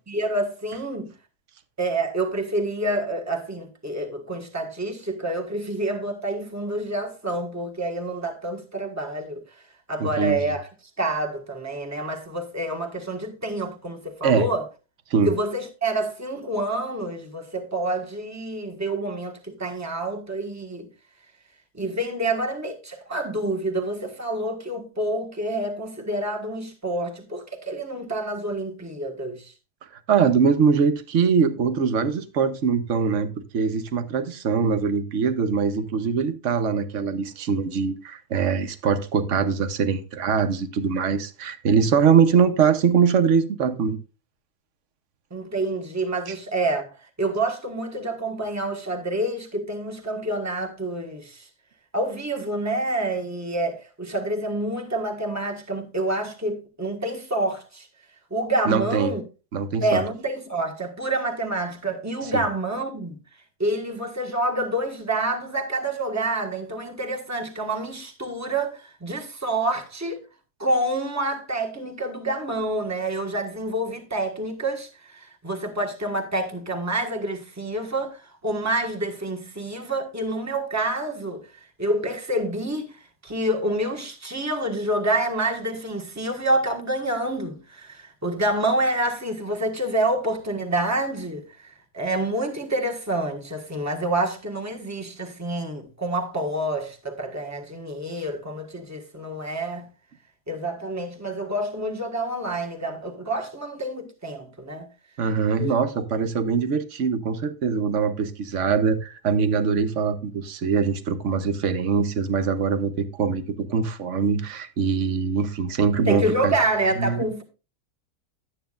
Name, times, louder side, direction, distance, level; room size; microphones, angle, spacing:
voice 1, 0.1-1.1 1.8-9.4 9.9-10.7 11.0-14.6 15.2-20.9 21.7-29.5 45.3-46.9 47.2-51.5 51.9-57.9 58.3-59.2 59.8-63.2 63.6-70.2 70.6-81.4 81.8-99.9 100.5-104.9 105.6-105.7 116.0-117.4, right 1 dB, 10° right, 1.5 m, -27 dB
voice 2, 10.0-10.4 14.2-14.5 15.1-15.3 30.1-44.0 46.3-46.4 58.7-59.1 59.5-60.0 62.3-62.4 105.2-116.5 117.0-117.2, right 6 dB, 55° right, 1.2 m, -22 dB
12.0 x 9.2 x 2.5 m
omnidirectional pair, 1.6 m